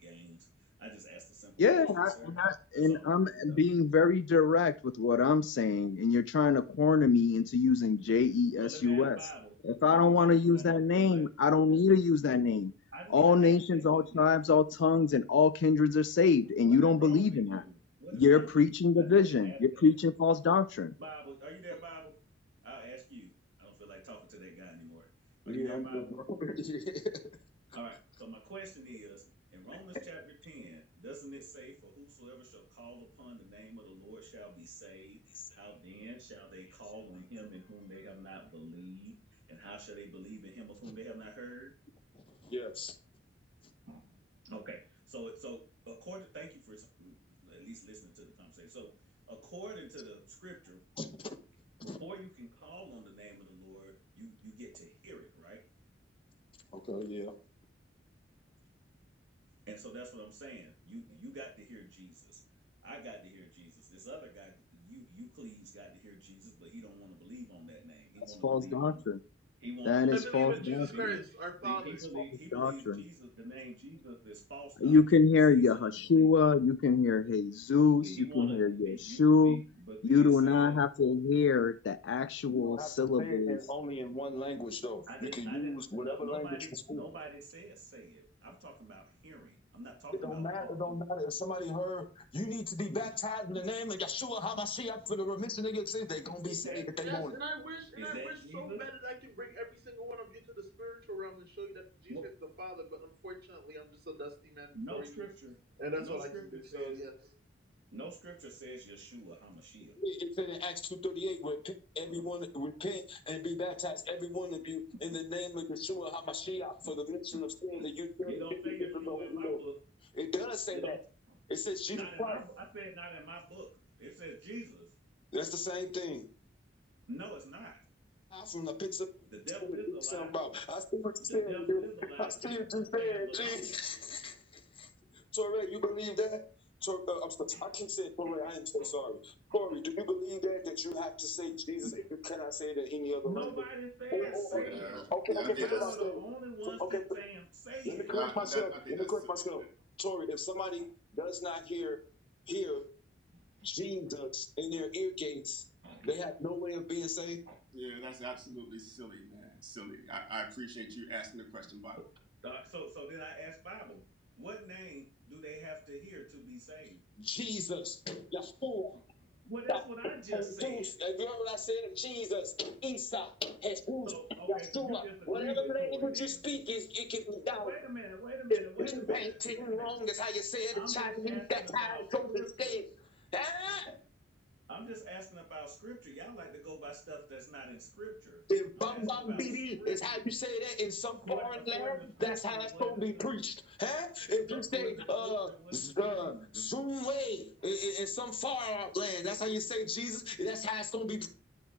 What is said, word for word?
Yeah, and, I, and, I, and I'm being very direct with what I'm saying, and you're trying to corner me into using J E S U S. If I don't want to use that name, I don't need to use that name. All nations, all tribes, all tongues, and all kindreds are saved, and you don't believe in that. You're preaching division. You're preaching false doctrine. Bible, are you there, Bible? I'll ask you. I don't feel like talking to that guy anymore. Are you there, Bible? All right. So my question is, in Romans chapter ten, doesn't it say, "For whosoever shall call upon the name of the Lord shall be saved"? How then shall they call on him in whom they have not believed? And how shall they believe in him of whom they have not heard? Yes. Okay. So, so according, thank you for at least listening to the conversation. So, according to the scripture, before you can call on the name of the Lord, you you get to hear it, right? Okay. Yeah. And so that's what I'm saying. You you got to hear Jesus. I got to hear Jesus. This other guy, you Euclides, got to hear Jesus, but he don't want to believe on that name. He That's false doctrine. He that is false doctrine. He, he, he doctrine. Jesus, the name Jesus is false doctrine. You can hear Yeshua. You can hear Jesus. You can hear Yeshua. You do not have to hear the actual syllables. Only in one language, though. You can use whatever language you speak. Nobody says say it. I'm talking about hearing. I'm not talking it don't about matter. It don't matter. If somebody heard, you need to be baptized in the name of Yeshua HaMashiach for the remission of your sins, they're going to be saved if they yes, want it. And I wish, and I wish so bad that I can bring every single one of you to the spiritual realm and show you that Jesus is the Father, but unfortunately, I'm just a dusty man. No scripture. And that's no what I can do. So, yes. No scripture says Yeshua HaMashiach. It said in Acts two thirty-eight, everyone repent and be baptized, every one of you, in the name of Yeshua HaMashiach for the remission of sin that you did. It does say that. It says Jesus Christ. I said not in my book. It says Jesus. That's the same thing. No, it's not. From the picture, the devil is a lie. About. I still what you saying. I still what you saying, Jesus. Torre, you believe that? So, uh, I can't say Corey, I am so sorry. Corey, do you believe that that you have to say Jesus if you cannot say it in any other language? Nobody says oh, oh, okay. Yeah. Okay, okay, yeah, yeah. The only ones okay. that say Let me correct myself. Let me correct myself. Tori, if somebody does not hear hear Jesus in their ear gates, they have no way of being saved. Yeah, that's absolutely silly, man. Silly. I, I appreciate you asking the question, Bible. Uh, so so then I asked Bible, what name do they have to hear to be saved? Jesus. Yeshua. Well, that's what I just said. Have you heard what I said? Jesus, Isa, Jesus, so, okay, Yeshua. Whatever language you speak is, it can be down. Wait a minute, wait a minute. Wait a minute. Wait a minute. Wrong is how you say it in Chinese. That's how it goes to stay. I'm just asking about scripture. Y'all like to go by stuff that's not in scripture. If Bam Bam B D is how you say that in some foreign land, that's how it's supposed to be preached. Huh? If you say uh, uh, Zoom Way in, in some far land, that's how you say Jesus, that's how it's going to be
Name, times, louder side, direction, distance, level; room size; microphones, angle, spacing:
voice 1, 0.0-1.9 2.1-2.4 2.7-3.6 6.5-6.6 8.1-8.2 8.6-9.5 9.9-11.3 11.7-12.0 12.9-14.6 16.6-19.9 21.0-22.1 22.6-23.3 23.6-25.1 25.4-26.1 27.7-29.2 29.5-41.7 43.9-44.2 44.4-45.6 45.9-47.2 47.4-48.9 49.3-50.8 51.8-55.6 59.7-62.4 62.8-69.0 69.6-70.6 70.9-71.1 71.6-75.0 75.5-76.4 78.0-80.8 85.1-91.0 95.0-95.1 96.2-96.8 98.0-98.8 102.1-102.2 104.7-105.6 106.0-106.9 107.9-110.0 117.3-117.4 117.7-117.8 118.2-119.7 120.7-121.0 121.9-123.7 124.0-124.9 127.1-127.8 129.3-130.3 131.3-133.7 137.5-137.6 138.8-138.9 141.8-141.9 143.2-145.0 145.5-148.1 150.8-150.9 153.3-153.7 154.1-154.2 154.7-154.8 155.8-156.1 157.5-157.6 162.4-164.0 164.4-167.0 169.5-170.9 174.0-176.4 177.6-180.0 180.7-182.8 184.7-188.4 188.8-190.0 191.2-193.3 194.5-196.5, right 2 dB, 80° right, 1.7 m, -47 dB
voice 2, 1.6-9.2 9.6-12.7 13.1-17.6 18.1-20.9 68.3-69.2 69.9-70.9 72.5-73.0 74.8-79.6 80.0-83.6, left 5 dB, 80° left, 0.4 m, -26 dB
voice 3, 25.5-27.3 35.5-35.6 42.1-43.0 51.0-51.4 51.9-52.0 56.7-57.3 82.5-87.0 90.2-97.3 110.0-119.6 120.2-121.0 121.5-122.4 125.3-126.3 128.3-129.1 129.6-131.8 132.2-136.5 136.8-137.4 137.6-143.5 144.1-144.6 145.1-146.2 146.8-147.0 147.8-149.6 150.0-152.0 152.5-152.9 153.6-155.6 156.0-157.4 167.2-169.0 169.7-169.8 170.3-174.1 174.5-177.7 178.5-182.9 183.3-184.0 188.5-201.3, left 2 dB, 30° left, 1.0 m, -37 dB
voice 4, 70.1-72.0 97.0-102.1 102.6-105.2 105.8-107.1, right 1 dB, 60° right, 3.5 m, -42 dB
voice 5, 144.5-145.9 148.1-149.1 157.7-162.0, right 2 dB, 25° right, 2.2 m, -43 dB
11.0 x 7.1 x 3.6 m
head